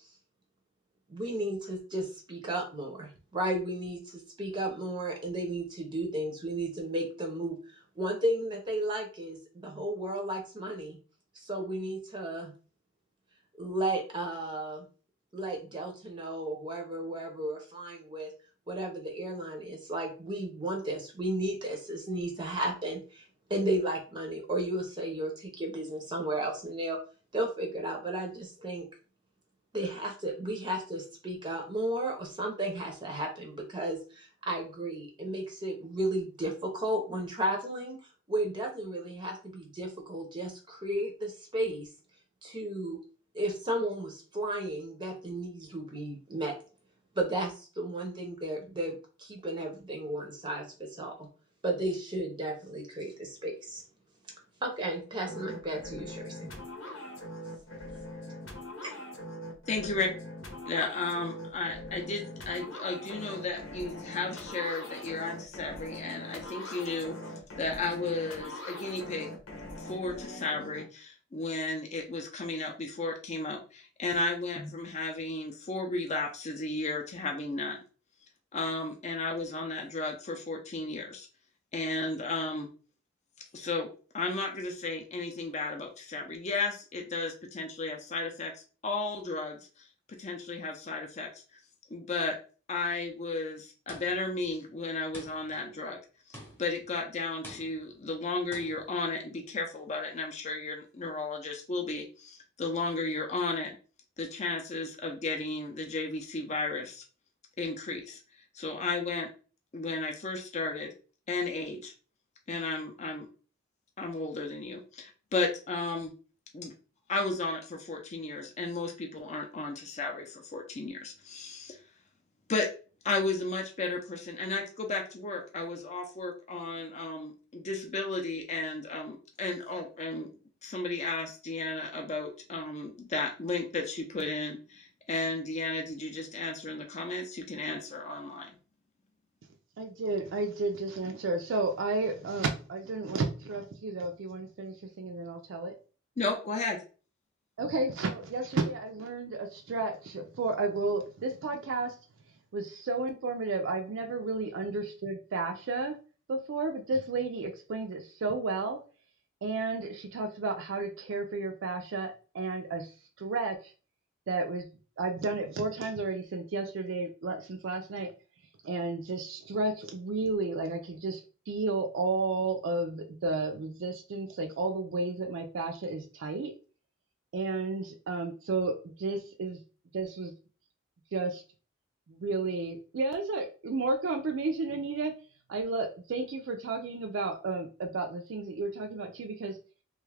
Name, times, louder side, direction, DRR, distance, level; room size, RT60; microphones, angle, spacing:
voice 1, 1.1-11.0 11.3-12.5 13.6-14.9 15.3-18.3 18.7-27.0 27.3-28.9 29.7-38.0 38.3-41.9 42.4-43.0 43.3-46.6 47.2-51.3 51.6-53.8 54.6-56.5 58.8-59.0, right 1 dB, 25° right, 2 dB, 0.6 m, -34 dB
sound 1, 55.2-70.8, left 1 dB, 85° left, 1.0 m, -42 dB
voice 2, 59.7-60.1 60.7-67.1 67.6-69.3 69.8-77.8 78.5-81.3 81.7-82.7 83.5-88.5 88.8-89.7 90.1-91.4 91.9-92.4 92.7-96.0 96.6-103.8 104.2-107.0 107.6-108.2 108.5-109.3 109.7-110.9 111.3-111.9 112.5-113.3 114.0-116.1 116.5-116.7 117.1-121.8 122.5-122.7 123.0-130.3 130.6-138.5 146.2-146.8, left 3 dB, 35° left, 2 dB, 0.5 m, -34 dB
sound 2, 93.9-94.4 95.1-95.7 96.3-96.9 97.4-98.0 98.5-98.9, equal, 10° left, 0.8 m, -48 dB
voice 3, 139.8-145.7 147.6-152.0 152.5-156.0 156.3-158.8 159.4-163.7 164.3-164.7 165.0-168.1 168.6-176.5 177.3-179.6 179.9-180.3 181.1-181.4 182.1-185.1 185.5-189.6, right 3 dB, 75° right, 4 dB, 0.4 m, -32 dB
3.1 x 2.3 x 3.2 m, 0.36 s
head